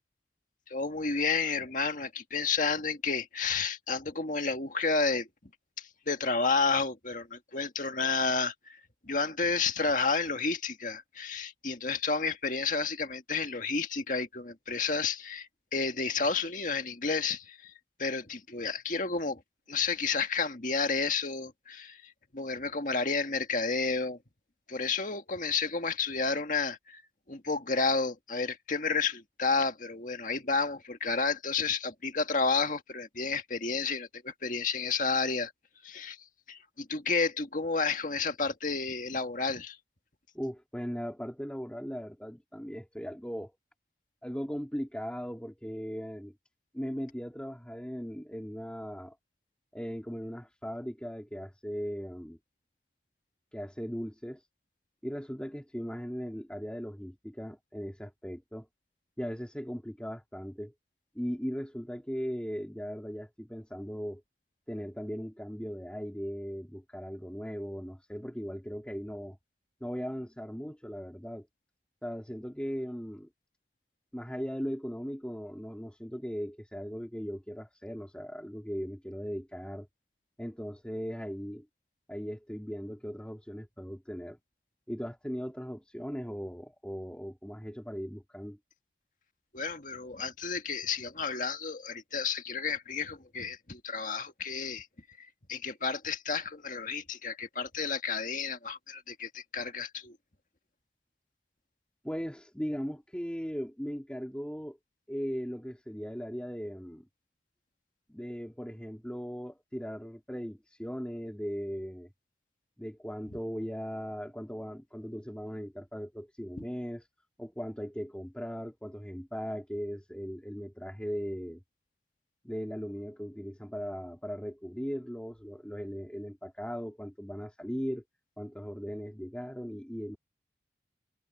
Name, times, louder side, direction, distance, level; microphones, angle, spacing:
voice 1, 0.7-5.3 5.8-17.7 18.0-19.4 19.7-24.2 24.7-27.0 27.3-35.5 35.8-36.2 36.5-39.8 89.5-94.9 95.2-100.2 116.6-116.7, left 4 dB, 45° left, 1.9 m, -31 dB
voice 2, 40.3-43.6 44.2-46.3 46.7-49.2 49.7-52.4 53.5-54.5 55.0-58.7 59.2-60.7 61.1-64.2 64.7-69.4 69.8-71.5 72.0-73.3 74.1-79.9 80.4-81.7 82.1-84.4 84.9-88.6 102.0-104.8 105.1-107.1 108.1-112.1 112.8-117.1 117.4-121.6 122.4-128.0 128.4-130.2, equal, 5° left, 2.5 m, -38 dB
head